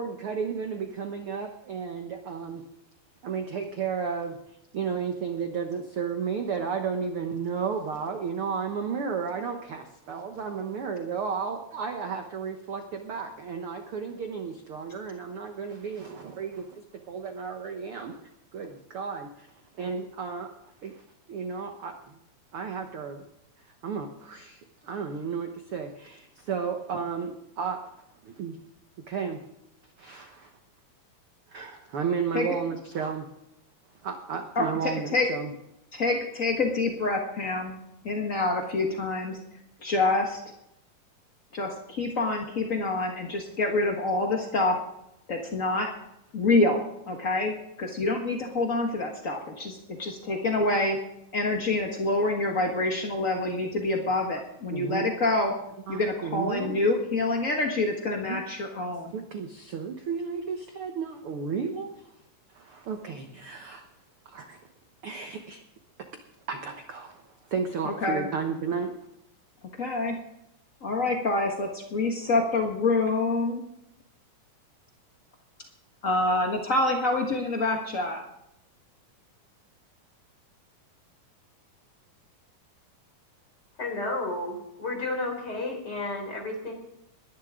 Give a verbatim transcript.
Cutting going to be coming up, and um, I'm going to take care of, you know, anything that doesn't serve me, that I don't even know about. You know, I'm a mirror. I don't cast spells. I'm a mirror, though. I'll, I have to reflect it back, and I couldn't get any stronger, and I'm not going to be more egotistical than I already am. Good God. And, uh, you know, I, I have to, I'm going to, I don't even know what to say. So, um, uh, okay. I'm in my take walnut shell. I, I, my take, take, shell. take, take a deep breath, Pam, in and out a few times. Just, just keep on keeping on, and just get rid of all the stuff that's not real, okay? Because you don't need to hold on to that stuff. It's just, it's just taking away energy, and it's lowering your vibrational level. You need to be above it. When you mm-hmm. let it go, you're going to call in new healing energy that's going to match your own. Freaking surgery I just had, not real? Okay. All right. Okay. I got to go. Thanks a lot okay. for your time tonight. Okay. All right, guys. Let's reset the room. Uh, Natalie, how are we doing in the back chat? Hello. We're doing okay, and everything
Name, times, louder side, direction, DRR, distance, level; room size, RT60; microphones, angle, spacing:
voice 1, 0.0-2.6 3.2-22.2 22.5-23.3 23.6-28.6 29.1-29.4 30.0-30.5 31.5-33.3 34.0-35.5 54.3-54.4 54.7-55.1 55.9-56.8 58.3-58.4 59.1-62.1 62.5-63.9 64.2-64.6 65.0-65.6 66.1-66.2 66.5-67.2 67.5-68.9, right 6 dB, 65° right, 5 dB, 1.3 m, -33 dB
voice 2, 34.5-35.3 35.9-37.8 38.0-39.4 39.8-40.4 41.5-44.8 45.3-45.9 46.3-51.0 51.3-55.5 55.9-59.1 67.8-68.2 69.8-70.2 70.8-73.6 76.0-78.2, left 2 dB, 60° left, 1 dB, 0.8 m, -26 dB
voice 3, 83.8-86.7, left 2 dB, 30° left, 3 dB, 4.1 m, -32 dB
21.5 x 11.0 x 3.7 m, 0.82 s
omnidirectional pair, 4.0 m